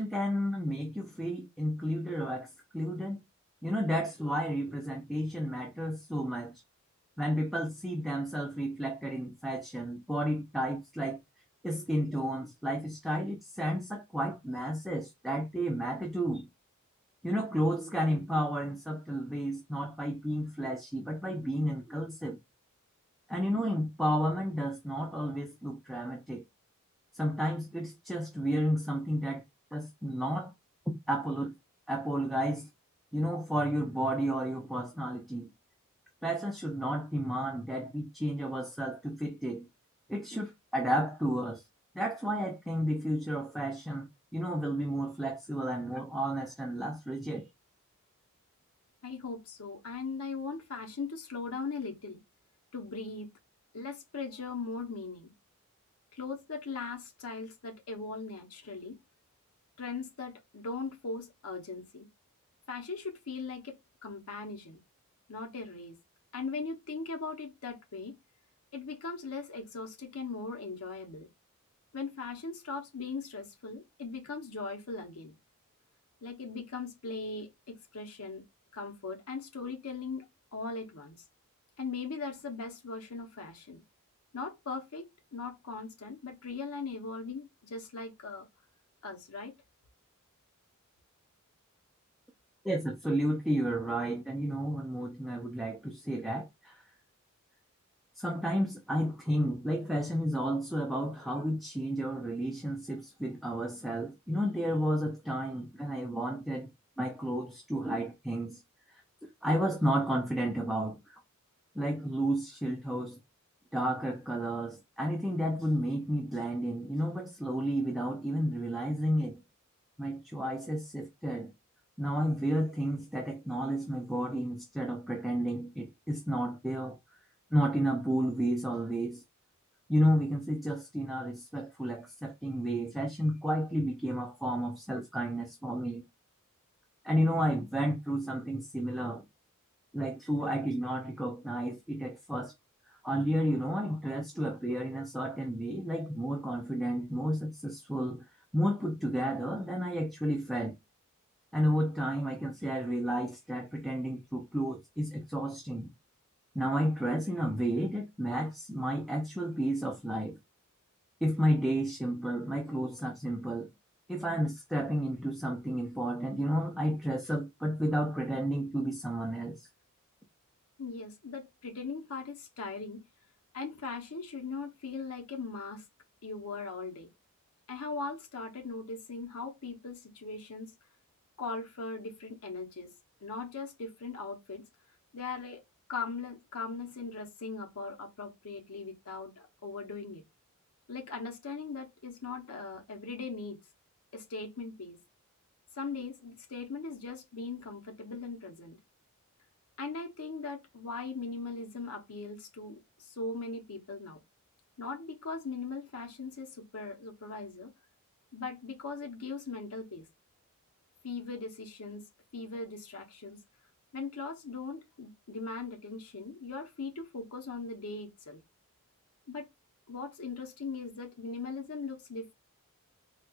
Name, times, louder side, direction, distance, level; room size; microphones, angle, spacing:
voice 1, 0.0-3.2 3.6-6.6 7.2-11.2 11.6-16.5 17.2-22.4 23.3-26.4 27.1-29.4 29.7-30.5 30.9-31.5 31.9-32.7 33.1-35.5 36.2-39.7 40.1-41.6 41.9-44.1 44.3-47.5 92.6-96.8 98.2-106.7 107.0-108.6 109.4-111.2 111.7-113.2 113.7-119.4 120.0-121.5 122.0-127.0 127.5-129.2 129.9-136.0 137.0-139.2 139.9-142.5 143.0-148.2 148.5-150.8 151.5-155.9 156.5-160.4 161.2-163.7 164.1-169.7, equal, ahead, 0.4 m, -32 dB
voice 2, 49.0-52.2 52.7-53.3 53.7-55.3 56.1-59.0 59.8-62.1 62.7-64.8 65.3-66.0 66.3-68.2 68.7-71.3 71.9-75.4 76.2-78.4 78.7-81.2 81.8-83.8 84.3-88.5 89.0-89.5 170.8-173.0 173.5-175.8 176.2-177.1 177.7-180.7 181.4-182.9 183.2-184.6 185.1-185.6 185.9-190.2 190.9-193.6 194.1-195.0 195.8-198.8 199.8-204.2 204.8-207.7 208.3-210.1 211.0-212.0 212.3-213.4 213.9-218.4 219.3-219.5 219.9-222.3, left 4 dB, 85° left, 0.8 m, -39 dB
4.2 x 2.3 x 2.3 m
head